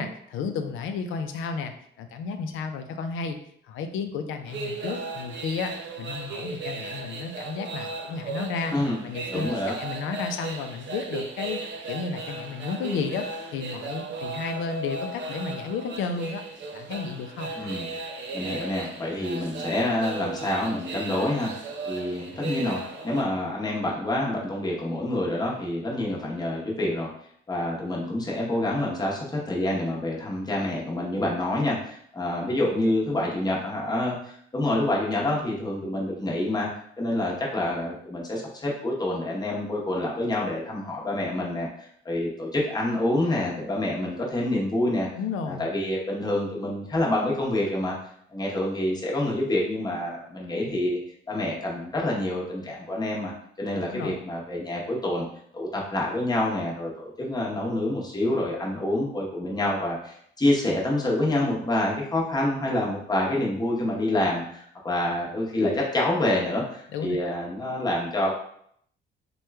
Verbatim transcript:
thử tuần lễ đi coi làm sao nè, rồi cảm giác làm sao rồi cho con hay, hỏi ý kiến của cha mẹ mình trước. Nhiều khi á, mình hông hỏi thì cha mẹ mình nó cảm giác là cũng ngại nói ra, Ừm, mà nhiều khi đúng rồi cha đó. mẹ mình nói ra xong rồi mình biết được cái, kiểu như là, cha mẹ mình muốn cái gì á, thì mọi thì hai bên đều có cách để mà giải quyết hết trơn luôn á. Bạn thấy vậy được không? Ừm, mình hiểu nè. Vậy thì mình sẽ làm sao mình cân đối ha. Thì tất nhiên rồi, nếu mà anh em bận quá, bận công việc của mỗi người rồi đó, thì tất nhiên là phải nhờ giúp việc rồi. Và tụi mình cũng sẽ cố gắng làm sao sắp xếp thời gian để mà về thăm cha mẹ của mình như bạn nói nha. Ờ, ví dụ như thứ Bảy, Chủ nhật, à hả đúng rồi, thứ Bảy, Chủ nhật á thì thường tụi mình được nghỉ mà, cho nên là chắc là tụi mình sẽ sắp xếp cuối tuần để anh em quây quần lại với nhau để thăm hỏi ba mẹ mình nè, rồi tổ chức ăn uống nè, để ba mẹ mình có thêm niềm vui nè. Đúng À, rồi. tại vì bình thường tụi mình khá là bận với công việc rồi mà, ngày thường thì sẽ có người giúp việc nhưng mà mình nghĩ thì ba mẹ cần rất là nhiều tình cảm của anh em mà, cho nên là Đúng cái rồi. việc mà về nhà cuối tuần tụ tập lại với nhau nè, rồi tổ chức, ơ, nấu nướng một xíu rồi ăn uống quây quần bên nhau và chia sẻ tâm sự với nhau một vài cái khó khăn hay là một vài cái niềm vui khi mà đi làm, hoặc là đôi khi là dắt cháu về nữa Đúng thì, rồi đó. à, nó làm cho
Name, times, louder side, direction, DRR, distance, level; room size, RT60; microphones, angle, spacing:
voice 1, 0.0-3.4 3.6-8.7 9.0-9.5 9.8-11.6 11.9-13.3 13.5-16.4 16.7-17.5 45.1-45.7 53.9-54.2 66.9-67.2, left 5 dB, 85° left, 7 dB, 0.4 m, -32 dB
sound 1, 4.5-23.2, right 3 dB, 65° right, 0.5 m, -36 dB
voice 2, 8.7-9.0 9.3-9.8 17.6-17.9 18.3-21.5 21.8-27.1 27.5-36.7 37.0-45.1 45.4-47.9 48.3-51.0 51.3-53.3 53.6-55.3 55.5-68.3, left 1 dB, 20° left, -3 dB, 0.9 m, -27 dB
3.0 x 2.3 x 3.3 m, 0.67 s
cardioid pair, 90°, 20 cm